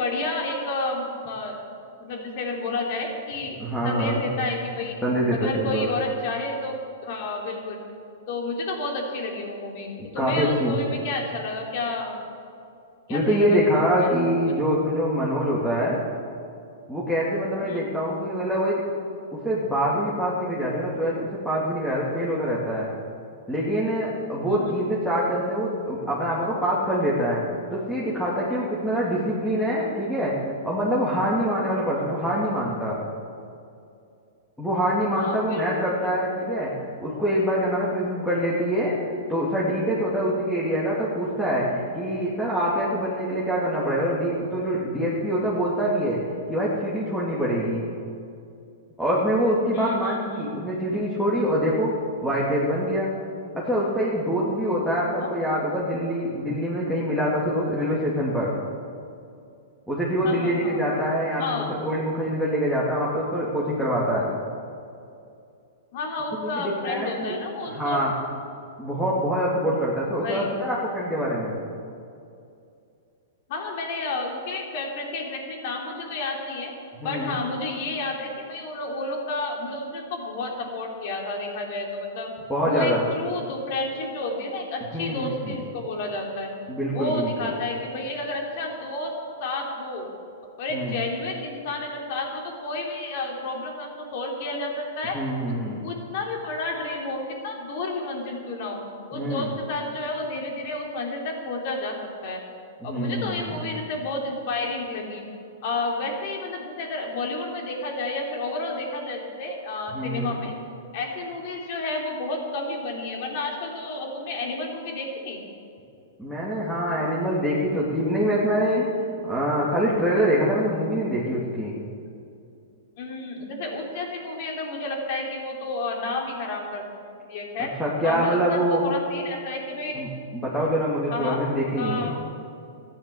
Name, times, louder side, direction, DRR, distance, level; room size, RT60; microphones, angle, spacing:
voice 1, 0.0-1.6 2.0-5.0 5.3-7.8 8.3-12.2 13.1-14.2 17.6-17.8 24.5-24.7 35.2-35.8 49.7-50.6 55.2-55.6 60.2-60.8 61.4-61.8 65.9-68.0 70.2-70.5 73.5-76.7 77.0-82.3 82.6-86.5 86.9-89.1 89.4-90.1 90.6-95.2 95.8-98.8 99.1-102.0 102.2-102.4 102.8-105.3 105.6-110.5 110.9-115.5 123.0-126.8 127.3-127.7 128.0-130.0 131.1-131.4 131.8-132.2, left 2 dB, 50° left, 1 dB, 3.4 m, -31 dB
voice 2, 3.6-4.2 5.0-5.9 10.0-10.8 13.1-16.0 16.9-18.8 19.4-22.9 23.5-27.4 27.7-30.3 30.6-33.0 34.6-36.7 37.0-39.0 39.3-46.2 46.5-47.8 49.0-52.0 52.2-53.1 53.5-58.5 59.9-64.3 66.3-67.3 67.7-68.1 68.8-71.6 77.0-77.4 82.5-83.0 84.9-85.6 86.7-87.5 90.7-91.0 95.1-95.9 99.1-99.5 102.8-103.8 109.9-110.4 116.2-118.9 119.2-121.7 127.8-128.8 129.9-132.1, equal, ahead, -7 dB, 2.6 m, -25 dB
14.0 x 10.0 x 8.0 m, 2.5 s
hypercardioid pair, 145°, 0 cm